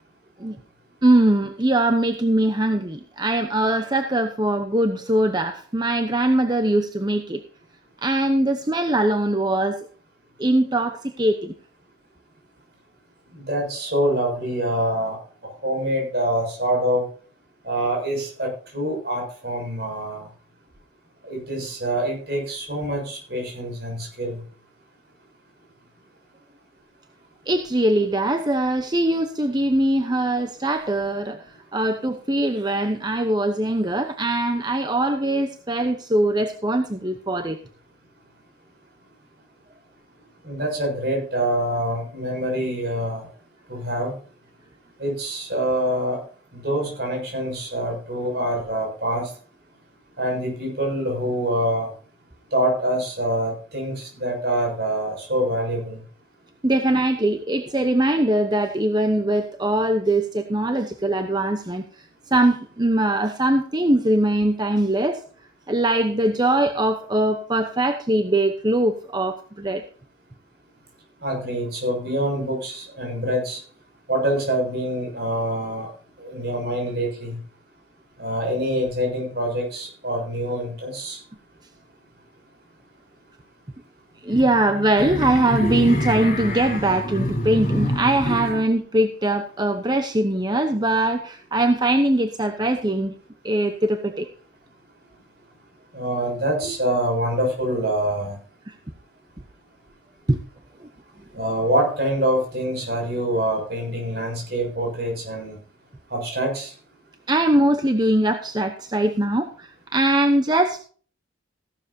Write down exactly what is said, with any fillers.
Mmm, you are making me hungry. I am a sucker for good soda. My grandmother used to make it, and the smell alone was intoxicating. That's so lovely. Uh, homemade uh, sourdough uh, is a true art form. Uh, it is. Uh, it takes so much patience and skill. It really does. Uh, she used to give me her starter uh, to feed when I was younger, and I always felt so responsible for it. That's a great uh, memory uh, to have. It's uh, those connections uh, to our uh, past and the people who uh, taught us uh, things that are uh, so valuable. Definitely, it's a reminder that even with all this technological advancement, some mm, uh, some things remain timeless, like the joy of a perfectly baked loaf of bread. Agreed. So beyond books and breads, what else have been uh, in your mind lately? Uh, any exciting projects or new interests? Yeah, well, I have been trying to get back into painting. I haven't picked up a brush in years, but I am finding it surprisingly uh, therapeutic. Uh, that's uh, wonderful. Uh, uh, what kind of things are you uh, painting? Landscape, portraits, and abstracts? I am mostly doing abstracts right now, and just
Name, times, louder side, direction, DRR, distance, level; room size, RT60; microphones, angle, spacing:
voice 1, 1.0-7.4 8.0-9.9 10.4-11.5 27.5-37.6 56.6-65.2 65.7-69.8 84.2-93.2 93.4-94.3 98.7-98.8 100.3-100.4 100.8-100.9 107.3-110.8, right 1 dB, 20° right, 6 dB, 0.8 m, -21 dB
voice 2, 13.3-15.2 15.6-17.0 17.6-18.5 18.7-20.2 21.2-24.4 40.4-43.3 43.7-44.1 45.0-46.2 46.5-49.3 50.2-51.9 52.5-56.0 71.2-73.6 74.1-75.9 76.2-77.4 78.2-81.2 95.9-98.3 101.3-105.6 106.1-106.7, right 1 dB, 55° right, 1 dB, 6.7 m, -25 dB
sound 1, 84.3-88.6, left 1 dB, 40° left, 4.8 m, -27 dB
16.0 x 12.0 x 2.8 m, 0.42 s
head